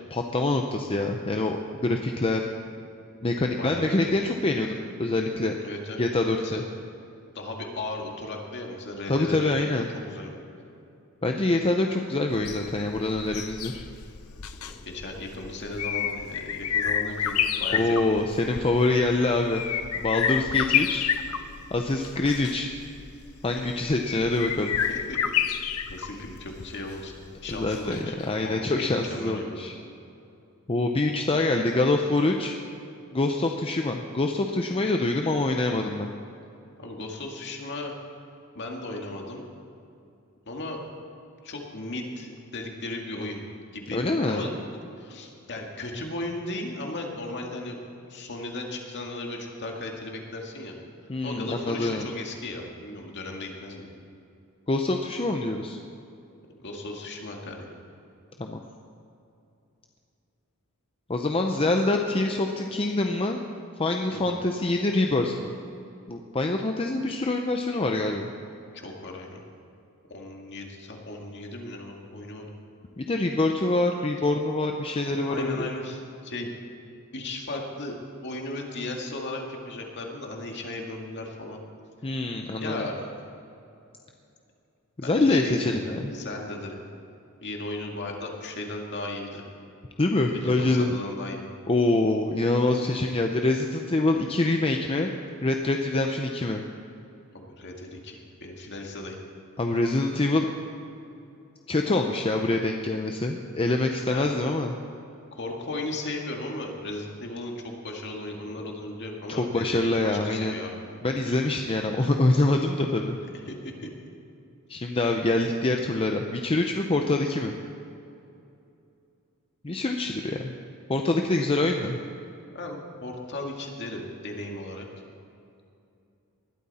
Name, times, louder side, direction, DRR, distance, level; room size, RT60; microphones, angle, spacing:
voice 1, 0.1-2.4 3.2-5.6 6.0-6.6 9.1-9.9 11.2-13.8 17.7-19.6 20.0-21.1 21.7-22.7 23.4-24.8 27.5-29.7 30.7-32.6 33.1-36.1 43.9-44.4 51.1-52.1 54.7-55.8 58.4-58.6 61.1-63.4 63.8-65.5 66.1-68.3 73.0-75.7 82.0-82.8 85.0-86.1 90.0-90.9 91.7-95.1 95.4-96.6 99.6-100.5 101.7-104.8 109.3-110.5 111.0-113.2 114.7-117.5 119.6-120.5 120.9-122.0, left 2 dB, 25° left, 3 dB, 0.6 m, -25 dB
voice 2, 3.6-4.1 5.6-6.0 6.4-6.6 7.3-9.7 9.9-10.3 14.8-18.2 24.9-25.6 25.9-28.2 28.4-28.7 29.1-29.6 36.8-37.9 38.5-39.4 40.5-40.8 41.4-43.4 43.7-47.8 48.1-50.8 51.2-53.9 56.6-57.7 64.1-64.4 68.7-69.4 70.1-72.5 75.3-76.5 77.1-81.6 82.0-82.1 82.6-83.0 85.0-86.9 87.4-89.4 90.3-91.4 97.3-99.2 104.1-104.4 105.3-110.8 113.5-113.9 114.7-114.8 122.5-124.9, left 2 dB, 55° left, 1 dB, 2.1 m, -36 dB
sound 1, 12.3-28.3 28.6-28.7, left 9 dB, 75° left, 0.7 m, -30 dB
20.0 x 12.5 x 4.3 m, 2.7 s
head